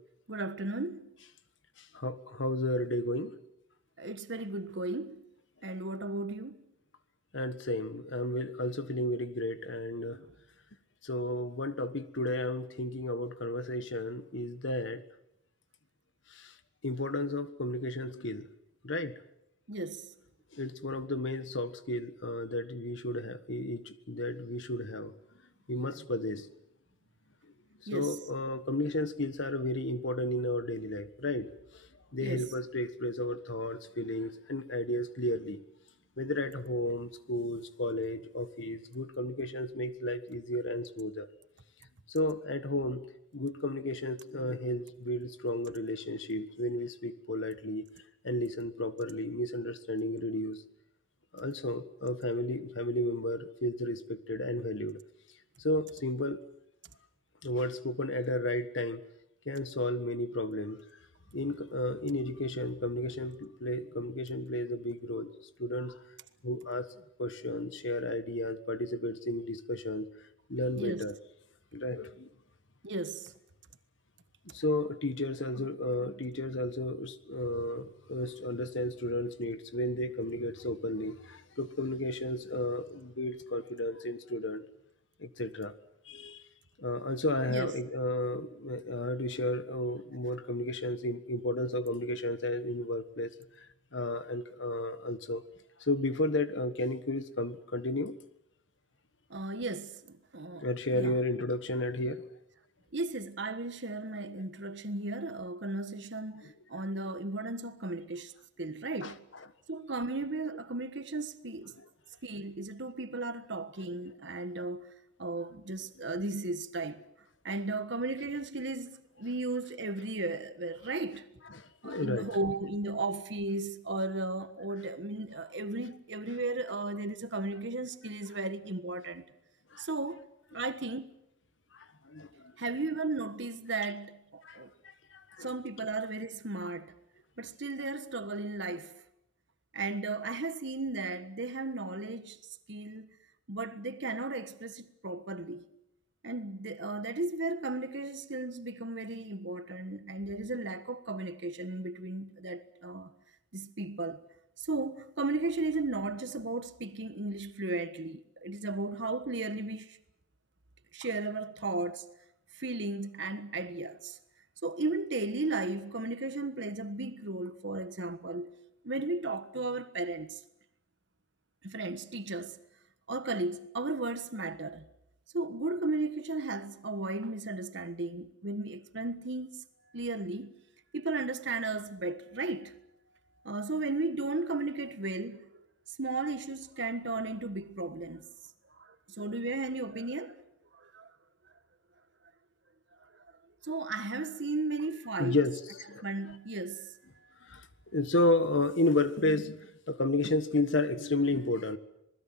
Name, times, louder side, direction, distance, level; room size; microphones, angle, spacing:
voice 1, 0.3-1.1 4.0-5.2 5.6-6.6 19.7-20.1 27.9-28.2 32.2-32.5 70.8-71.0 72.8-73.3 87.5-87.7 99.3-100.7 100.9-101.2 102.9-108.3 108.6-109.2 109.7-111.8 112.2-114.9 115.2-117.0 117.4-121.2 121.8-129.2 129.8-130.2 130.5-131.1 132.6-134.7 135.4-136.9 137.4-138.9 139.7-142.4 142.7-143.1 143.5-145.6 146.2-153.1 153.5-154.2 154.6-160.0 160.9-162.0 162.6-164.2 164.6-168.5 168.8-170.4 171.6-172.6 173.1-174.9 175.3-179.5 179.9-180.5 180.9-182.7 183.4-185.6 186.0-188.2 188.8-190.4 190.7-191.1 193.6-195.4 196.0-196.9, right 2 dB, 65° right, 1.5 m, -35 dB
voice 2, 1.9-3.3 7.3-10.2 11.0-15.0 16.4-16.5 16.8-18.5 18.8-19.2 20.5-25.1 25.7-26.5 27.9-31.5 32.1-35.6 36.2-41.3 42.1-43.0 43.3-47.8 48.2-50.6 51.3-55.0 55.6-56.4 57.4-59.0 59.4-60.8 61.3-65.3 65.6-65.9 66.4-66.9 67.2-70.1 70.5-71.1 71.7-72.3 74.5-84.6 85.2-85.7 86.1-86.4 86.8-93.3 93.9-95.4 95.8-98.2 100.6-102.2 104.3-104.4 109.0-109.1 113.8-113.9 121.5-122.4 129.7-129.9 132.0-132.5 134.4-134.6 135.1-135.5 195.2-196.0 197.5-197.6 197.9-201.8, left 1 dB, 70° left, 1.5 m, -32 dB
27.0 x 20.0 x 7.7 m
head